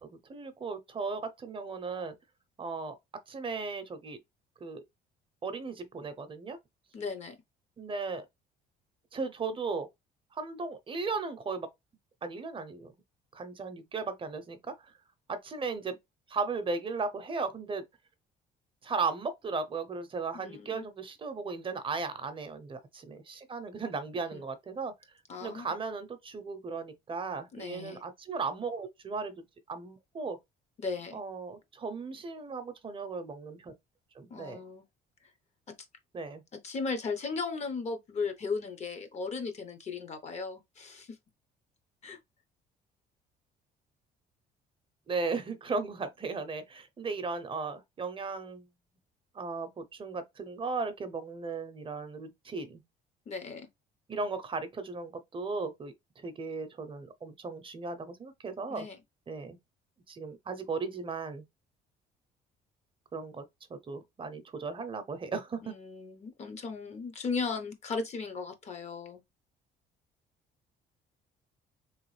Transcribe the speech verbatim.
저도 틀리고 저 같은 경우는 어 아침에 저기 그 어린이집 보내거든요. 네네. 근데 제 저도 한동 일 년은 거의 막 아니 일 년은 아니죠. 간 지 한 육 개월밖에 안 됐으니까 아침에 인제 밥을 먹이려고 해요. 근데 잘 안 먹더라고요. 그래서 제가 한 육 개월 음. 정도 시도해 보고 인제는 아예 안 해요. 인제 아침에 시간을 그냥 낭비하는 것 음. 같아서. 근데 아. 가면은 또 주고 그러니까 얘는 네. 아침을 안 먹어요. 주말에도 지 안 먹고 네. 어 점심하고 저녁을 먹는 편이에요 좀. 네. 어. 아치 네. 아침을 잘 챙겨 먹는 법을 배우는 게 어른이 되는 길인가 봐요. 네. 그런 것 같아요. 네. 근데 이런 어 영양 어 보충 같은 거 이렇게 먹는 이런 루틴 네. 이런 거 가르쳐 주는 것도 그 되게 저는 엄청 중요하다고 생각해서 네. 네. 지금 아직 어리지만 그런 것 저도 많이 조절하려고 해요. 음. 엄청 중요한 가르침인 것 같아요.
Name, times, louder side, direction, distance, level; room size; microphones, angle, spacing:
voice 1, 0.0-2.1 2.6-3.0 3.3-4.2 4.6-4.8 5.4-6.6 7.8-8.2 9.1-9.9 10.3-11.7 12.2-12.9 13.3-14.9 15.3-16.0 16.3-17.8 18.8-24.9 25.4-30.4 31.1-33.7 34.1-34.6 36.1-36.4 45.1-48.7 49.3-52.8 54.1-58.9 59.3-59.6 60.1-61.5 63.1-65.7, right 4 dB, 30° right, 0.7 m, -36 dB
voice 2, 6.9-7.4 20.3-20.8 24.3-24.4 25.3-25.8 27.5-28.0 30.8-31.1 34.3-34.8 35.7-35.8 36.6-41.2 42.0-42.2 53.3-53.7 58.7-59.0 65.6-69.2, left 4 dB, 40° left, 0.9 m, -36 dB
3.5 x 3.1 x 3.2 m
cardioid pair, 110°, 17 cm